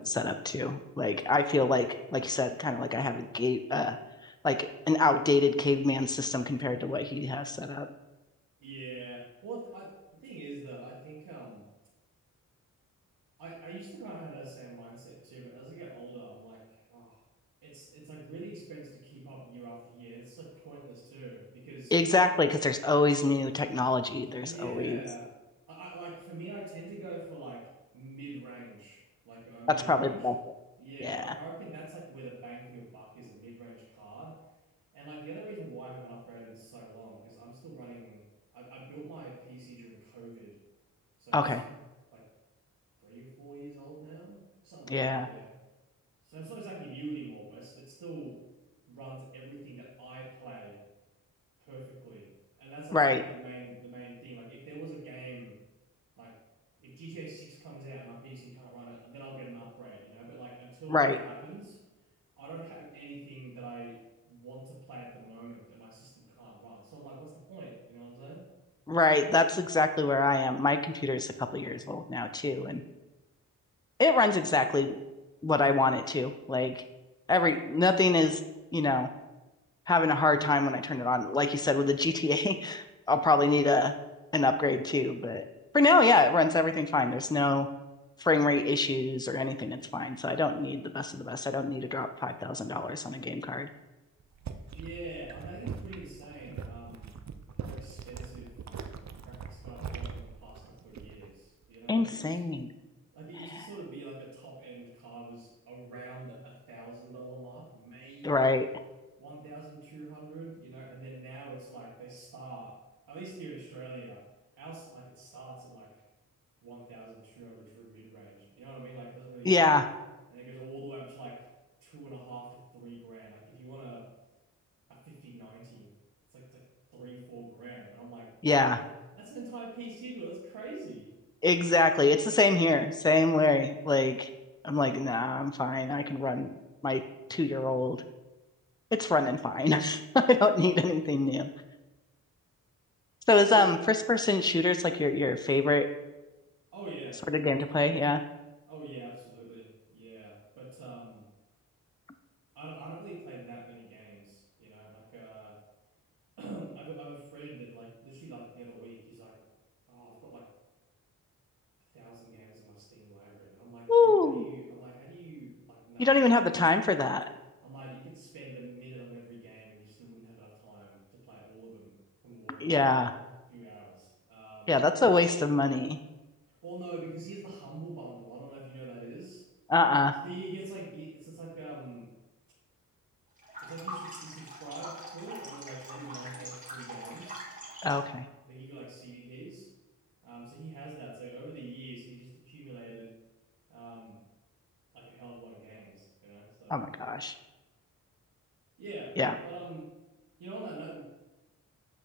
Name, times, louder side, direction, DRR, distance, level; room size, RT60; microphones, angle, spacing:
voice 1, 0.0-4.0 4.4-7.9 21.9-25.0 29.7-30.4 31.0-31.3 41.3-41.6 44.9-45.3 52.9-53.2 60.9-61.2 68.9-72.8 74.0-75.0 75.4-76.8 77.3-78.4 78.7-79.1 79.9-83.9 84.3-85.4 85.7-87.7 88.2-93.7 101.9-102.7 103.4-103.5 108.2-108.7 119.4-119.9 128.4-128.8 131.4-134.3 134.6-136.5 136.8-137.0 137.3-138.0 138.9-141.5 143.3-145.9 147.3-148.2 163.9-164.5 166.0-167.2 172.6-173.1 174.7-176.0 179.7-180.2 187.8-188.2 196.7-197.3 199.2-199.4, left 3 dB, 10° left, 9 dB, 0.6 m, -26 dB
voice 2, 8.6-11.7 13.4-17.2 17.6-22.0 24.4-25.3 25.7-30.3 30.8-34.4 34.9-38.2 38.5-40.6 41.2-41.6 42.1-42.3 43.0-45.5 46.2-48.4 48.9-50.8 51.6-52.3 52.6-55.5 56.2-56.4 56.8-61.8 62.4-64.0 64.3-68.5 94.5-97.2 97.6-98.6 99.3-102.4 103.1-108.6 109.2-112.8 113.1-114.2 114.6-115.9 116.6-119.5 120.3-121.5 121.8-124.1 124.9-125.9 126.3-126.6 126.9-128.3 128.7-128.9 129.1-131.1 143.5-143.7 146.7-147.2 148.7-151.2 152.6-155.6 156.4-159.4 159.9-160.5 161.9-166.3 167.6-172.0 172.2-172.8 173.5-174.8 176.6-179.5 180.2-182.1 183.6-187.4 188.5-189.7 190.2-193.1 193.7-194.2 194.9-196.8 198.8-199.2 199.4-199.9 200.4-201.0, right 3 dB, 85° right, -5 dB, 1.7 m, -45 dB
sound 1, 94.2-101.3 101.6-102.0, right 6 dB, 50° right, 0.7 m, -42 dB
sound 2, 183.4-188.2, right 1 dB, 20° right, 2.3 m, -43 dB
8.6 x 5.2 x 4.1 m, 1.0 s
cardioid pair, 65°, 34 cm